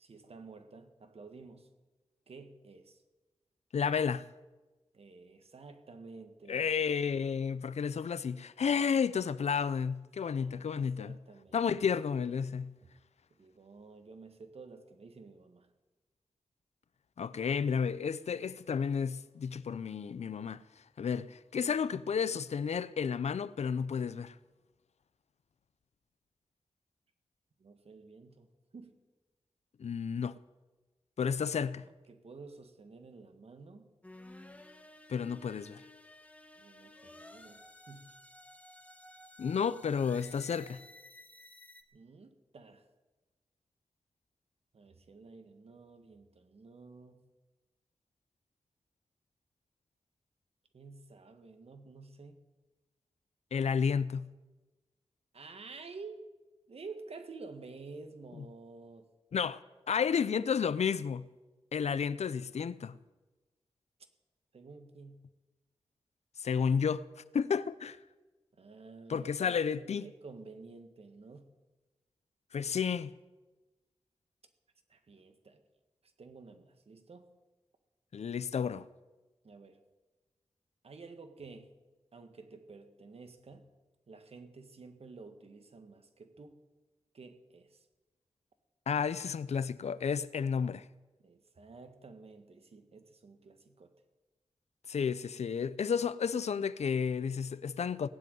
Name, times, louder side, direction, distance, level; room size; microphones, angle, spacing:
voice 1, 0.0-1.7 2.3-3.0 4.9-6.8 10.2-11.7 12.8-12.9 13.3-15.7 27.6-29.0 31.4-33.9 36.5-38.2 41.9-42.9 44.7-47.2 50.7-52.4 55.3-56.2 56.7-59.1 64.5-65.3 68.5-71.5 74.9-75.6 76.0-77.3 79.4-79.8 80.8-81.7 82.1-83.7 84.1-86.6 87.1-87.9 91.2-93.9, right 4 dB, 65° right, 1.7 m, -51 dB
voice 2, 3.7-4.3 6.5-11.1 11.5-12.7 17.2-20.6 21.0-24.3 29.8-30.4 31.2-31.7 35.1-35.8 39.4-40.8 53.5-54.3 59.3-59.6 59.9-61.3 61.7-63.0 66.4-67.0 67.3-68.0 69.1-70.1 72.5-73.1 78.1-78.9 88.9-90.8 94.9-98.1, left 6 dB, 80° left, 0.6 m, -31 dB
sound 1, 34.0-41.8, left 1 dB, 15° left, 1.4 m, -54 dB
18.0 x 7.8 x 9.3 m
wide cardioid pair, 115°, 11 cm